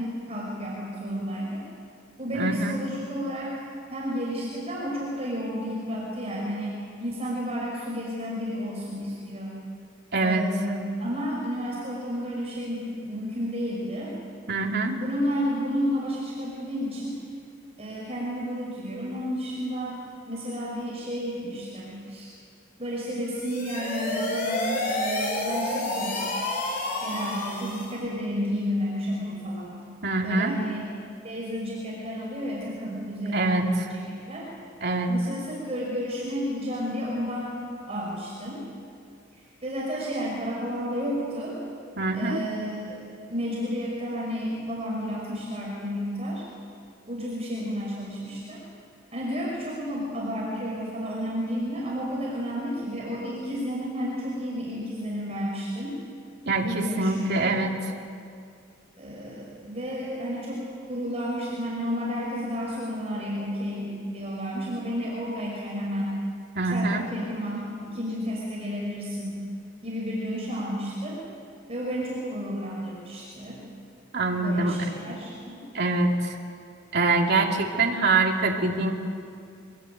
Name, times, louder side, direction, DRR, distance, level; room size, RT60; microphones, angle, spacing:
voice 1, 0.0-1.6 2.2-3.6 3.9-9.6 10.2-14.1 14.9-17.2 17.8-22.3 22.8-26.3 27.0-29.8 30.2-30.9 31.2-34.5 35.1-37.6 37.9-38.7 39.6-41.6 42.1-43.0 43.3-46.4 47.1-48.6 49.1-56.0 56.6-57.5 59.0-60.6 60.9-66.2 66.7-69.4 69.8-71.2 71.7-73.6 74.4-75.6, equal, 30° right, -4 dB, 5.4 m, -31 dB
voice 2, 2.3-2.8 10.1-10.5 14.5-15.0 30.0-30.6 33.3-33.6 34.8-35.1 42.0-42.4 56.5-57.7 66.5-67.1 74.1-74.8 75.7-76.4 76.9-78.9, right 3 dB, 55° right, 1 dB, 2.9 m, -24 dB
sound 1, 23.2-28.0, left 2 dB, 45° left, 5.6 m, -30 dB
24.5 x 23.0 x 9.2 m, 2.3 s
head